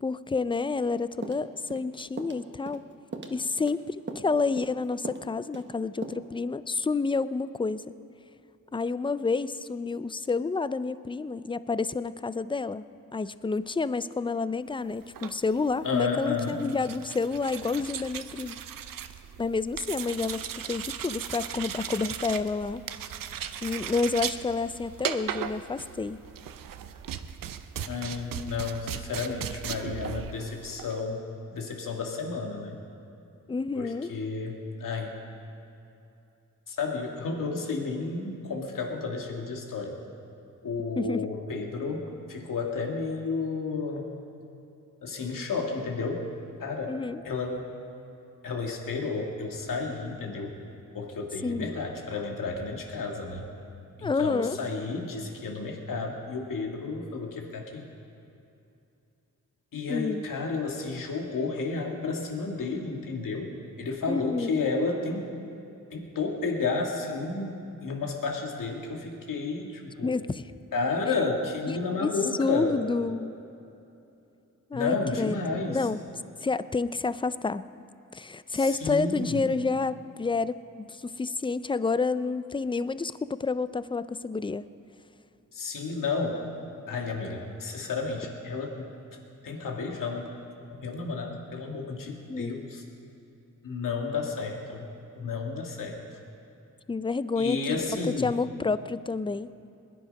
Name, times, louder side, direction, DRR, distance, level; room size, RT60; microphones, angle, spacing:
voice 1, 0.0-2.8 3.3-7.9 8.7-18.6 19.4-22.8 23.6-26.2 33.5-34.1 41.0-41.3 46.9-47.2 51.4-51.7 54.0-54.6 59.9-60.3 64.1-64.6 70.0-70.5 71.7-72.1 72.4-73.4 74.7-76.1 76.4-77.7 78.1-80.6 80.9-84.7 92.3-92.6 96.9-99.5, left 4 dB, 15° left, 15 dB, 0.4 m, -29 dB
sound 1, 1.2-1.9 2.2-2.4 2.7-2.9 3.1-3.8 4.1-4.3 4.6-4.8 5.0-5.3 5.5-5.7 6.0-6.1, right 3 dB, 35° right, 1.2 m, -39 dB
sound 2, 15.0-31.0, right 9 dB, 85° right, 0.7 m, -38 dB
voice 2, 15.8-16.6 27.9-31.2 31.5-32.7 33.7-35.1 36.7-40.0 40.6-44.1 45.0-46.3 46.6-47.0 47.2-47.7 48.4-50.5 50.9-53.5 54.0-57.9 59.7-65.3 65.9-70.1 70.7-72.7 74.7-75.8 78.5-79.4 85.5-86.4 86.9-88.9 89.4-90.3 90.7-92.8 93.6-94.9 95.1-96.0 97.4-98.3, left 4 dB, 75° left, 1 dB, 2.1 m, -32 dB
21.0 x 10.0 x 5.3 m, 2.7 s
cardioid pair, 80°, 33 cm